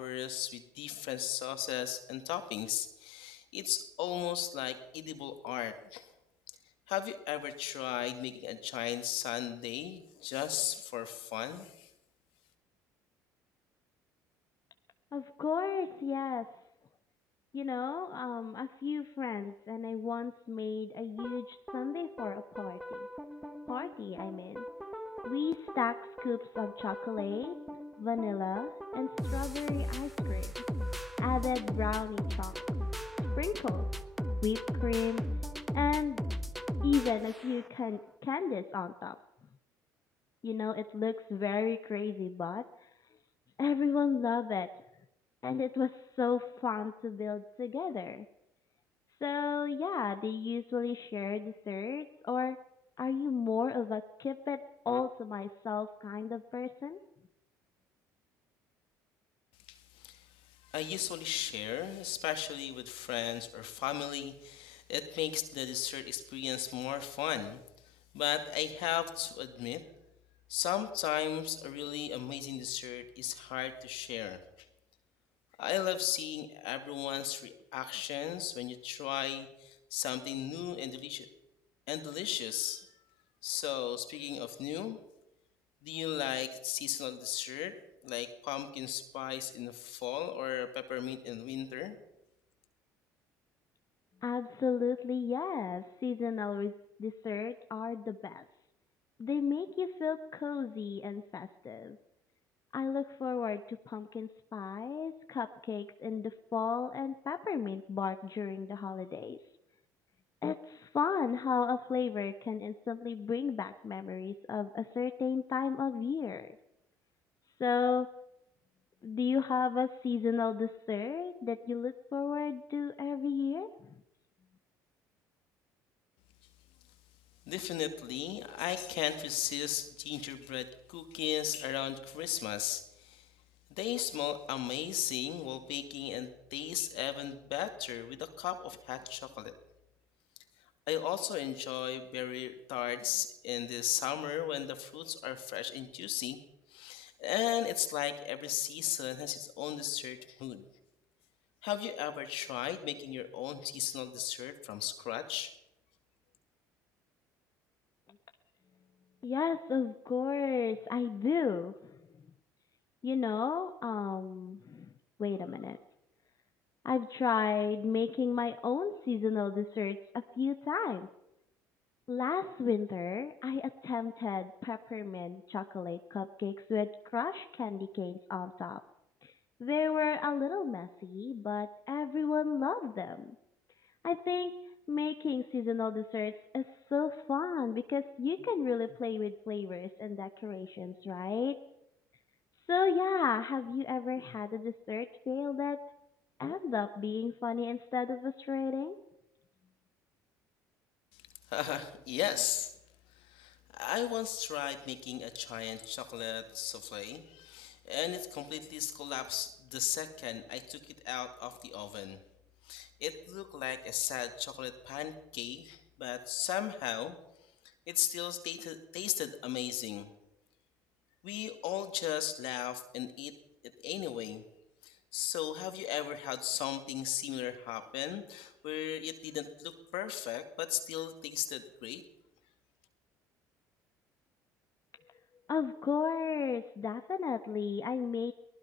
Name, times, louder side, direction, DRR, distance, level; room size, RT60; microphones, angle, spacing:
voice 1, 0.0-6.1 6.9-11.9 59.7-60.3 60.6-67.6 68.1-69.8 70.5-74.4 75.6-81.3 81.9-82.9 83.4-85.0 85.8-87.7 88.0-92.0 127.5-133.3 133.7-139.5 140.9-146.4 146.7-150.6 151.6-155.5 201.1-201.2 201.5-202.7 203.2-212.2 212.6-217.2 217.9-220.1 221.2-223.3 223.8-224.4 224.8-232.0, left 13 dB, 65° left, 8 dB, 2.3 m, -36 dB
voice 2, 15.1-16.4 17.5-23.0 23.7-24.6 25.2-26.0 26.2-27.5 28.0-30.5 31.2-32.6 33.4-33.9 34.4-35.2 35.7-36.2 36.8-39.1 40.4-42.9 43.6-44.7 45.4-48.2 49.2-52.6 53.0-54.6 54.8-57.0 94.2-96.7 97.0-98.4 99.2-102.0 102.7-109.4 110.4-116.5 117.6-118.1 119.0-123.7 159.2-162.0 163.0-164.9 165.2-165.8 166.8-171.1 172.1-178.8 179.2-179.3 179.6-183.3 184.0-184.5 184.9-191.5 192.7-195.8 196.4-199.0 235.5-238.3, left 6 dB, 35° left, 8 dB, 1.2 m, -34 dB
sound 1, 21.2-37.8, equal, ahead, 1.5 m, -38 dB
23.5 x 19.0 x 5.8 m, 0.85 s
hypercardioid pair, 55°, 10 cm